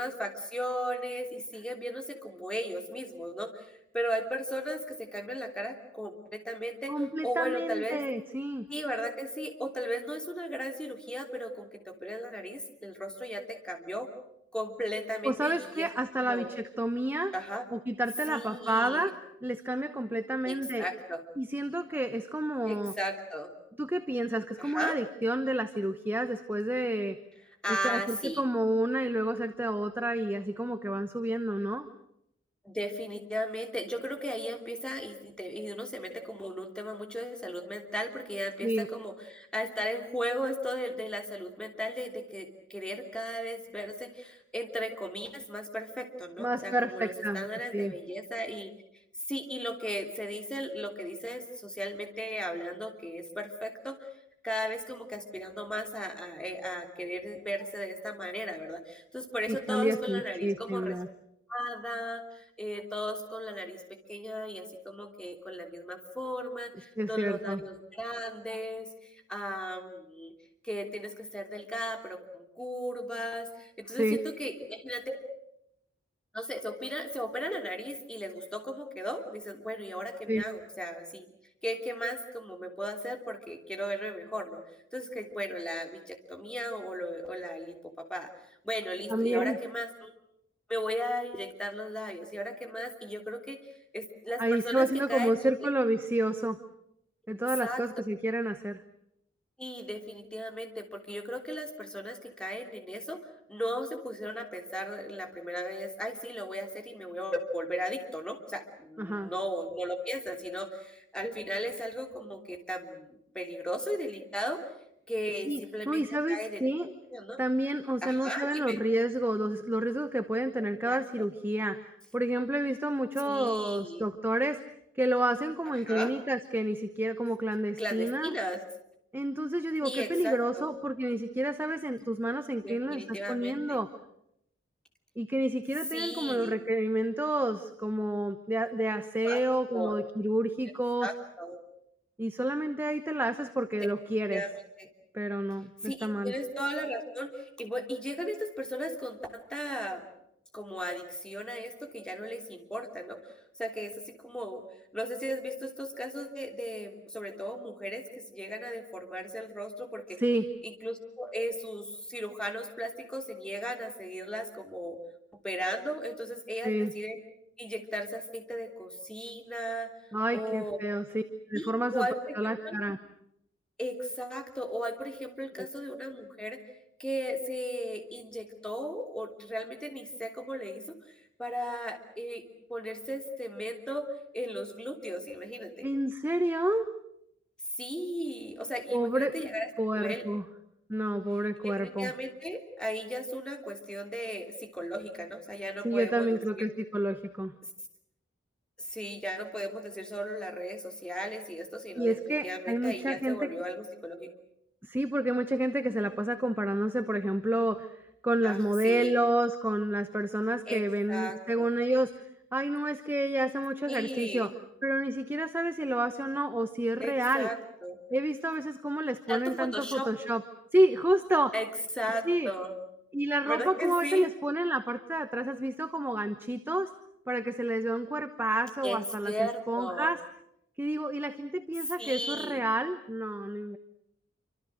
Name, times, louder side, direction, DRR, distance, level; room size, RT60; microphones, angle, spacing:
voice 1, 0.0-3.7 3.9-6.9 7.2-8.0 8.7-14.1 14.5-15.9 16.2-16.5 17.3-17.7 18.3-19.1 20.4-21.2 22.7-23.5 24.6-25.0 27.6-28.4 32.6-48.7 49.3-54.1 54.4-61.0 61.5-63.8 64.1-70.3 70.6-75.2 76.3-81.2 81.6-84.6 84.9-88.3 88.6-90.1 90.7-93.6 93.9-95.7 97.6-97.8 99.6-103.2 103.5-114.6 115.1-117.4 118.0-118.8 120.8-121.0 123.2-124.0 125.9-126.1 127.8-128.6 129.8-130.7 132.6-133.8 135.9-136.5 139.2-139.4 139.7-139.9 141.0-141.6 144.3-144.5 144.8-144.9 145.8-150.0 150.5-153.2 153.6-154.6 154.9-160.2 160.6-165.0 165.4-167.2 167.6-169.9 170.3-170.8 171.5-172.2 172.6-172.7 173.8-176.6 177.0-180.9 181.4-182.4 182.7-184.1 184.3-185.9 187.8-190.3 191.6-196.6 198.8-202.1 202.4-204.3 208.4-208.6 208.8-209.1 210.7-210.8 211.1-211.7 213.9-214.5 217.0-217.6 217.8-218.0 219.3-220.1 221.5-221.7 222.0-222.8 223.5-224.3 228.8-230.1 232.0-232.6, equal, 5° left, 3 dB, 3.1 m, -36 dB
voice 2, 6.9-8.7 15.2-17.3 17.7-20.9 21.4-22.9 23.8-27.2 27.7-31.9 38.6-38.9 46.4-47.4 47.7-47.9 59.5-61.1 67.0-67.6 74.0-74.2 80.3-80.4 89.1-89.6 94.4-96.6 97.3-98.8 109.0-109.3 115.5-116.9 117.4-121.8 122.1-124.6 125.0-128.3 129.1-133.9 135.2-141.1 142.2-144.4 145.1-146.3 160.2-160.5 166.6-166.9 170.1-171.2 171.5-172.1 172.3-173.0 175.6-175.7 185.8-186.9 188.9-189.3 189.8-190.4 190.9-192.1 195.8-197.5 202.0-203.5 204.9-207.9 208.2-212.1 212.5-214.5 214.8-217.5 218.1-220.4 220.7-221.5 222.3-222.5 223.1-226.9 227.3-230.2 230.8-233.8, right 1 dB, 10° right, 8 dB, 0.9 m, -30 dB
27.5 x 25.5 x 6.4 m, 0.77 s
head